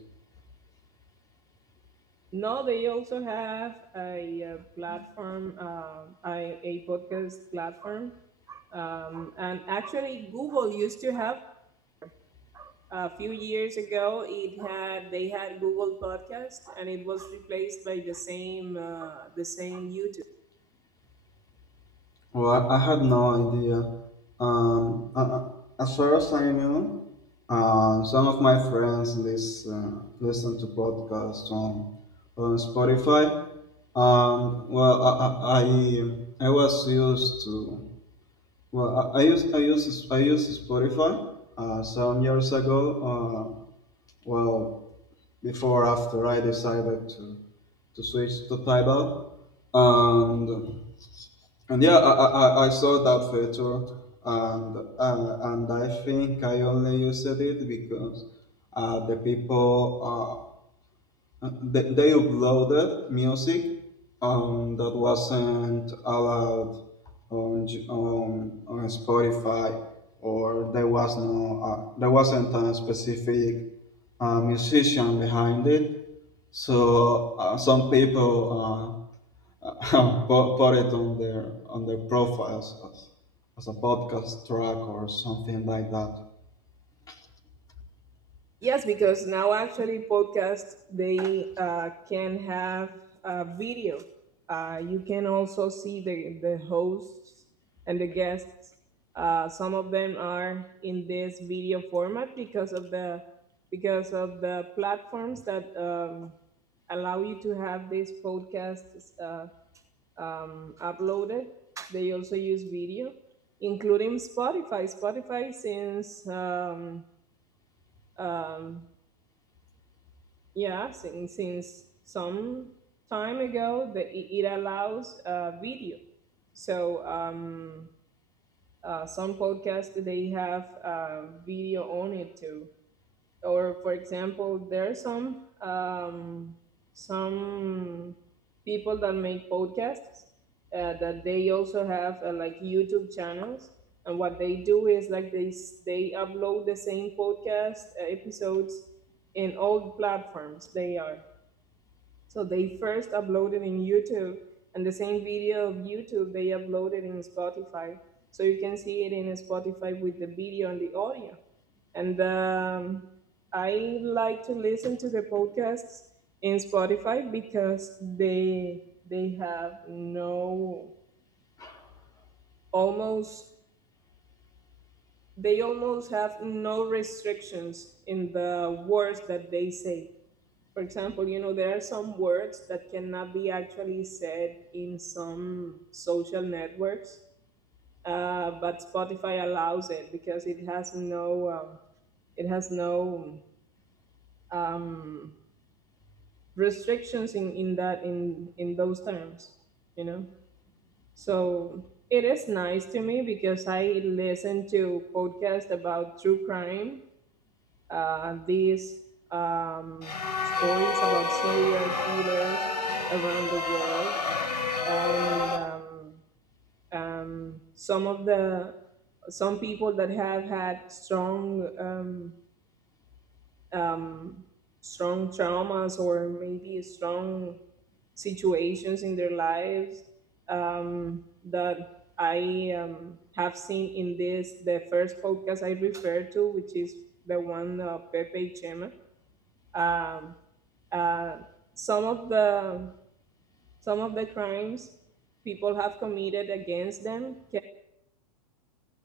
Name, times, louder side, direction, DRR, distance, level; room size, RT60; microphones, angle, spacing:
voice 1, 2.3-8.1 8.5-11.4 12.0-12.1 12.5-20.2 88.6-90.6 90.9-93.0 93.2-94.0 94.5-97.3 97.9-98.4 99.1-103.2 103.7-106.3 106.9-109.5 110.2-111.5 111.8-113.1 113.6-117.0 118.2-118.8 120.6-121.8 122.1-122.7 123.1-126.0 126.5-127.9 128.8-132.7 133.4-136.5 136.9-138.1 138.7-140.2 140.7-143.7 144.0-148.8 149.3-151.2 152.3-154.4 154.7-158.0 158.3-161.4 161.9-163.0 163.5-166.0 166.4-168.8 169.1-170.9 172.7-173.4 175.4-180.1 180.8-187.2 188.0-191.8 192.4-193.4 194.5-195.3 196.6-199.5 200.0-200.3 201.2-201.8 202.1-207.0 207.9-209.0 209.3-210.2 210.4-212.7 213.1-214.2 214.8-216.1 216.9-218.7 219.2-222.3 223.7-224.4 224.8-227.6 228.2-230.0 230.5-231.8 232.2-237.0 237.3-238.9 239.7-240.3 240.9-241.4 241.8-242.9 243.8-244.9 245.5-247.6, right 6 dB, 15° right, 9 dB, 1.0 m, -30 dB
voice 2, 22.3-23.9 24.4-25.4 25.8-26.9 27.5-31.8 32.4-33.3 33.9-37.8 38.7-41.2 41.6-43.6 44.2-44.7 45.4-47.3 47.9-49.1 49.7-50.8 51.1-51.3 51.7-53.8 54.2-58.2 58.8-60.4 61.4-63.6 64.2-66.7 67.3-69.8 70.2-73.6 74.2-75.9 76.5-78.9 79.6-83.1 83.6-86.1 87.1-87.2 171.6-171.8, left 1 dB, 15° left, 4 dB, 4.6 m, -24 dB
sound 1, 210.0-215.6, left 4 dB, 85° left, 4.6 m, -29 dB
18.5 x 17.0 x 9.9 m, 0.79 s
hypercardioid pair, 110°, 20 cm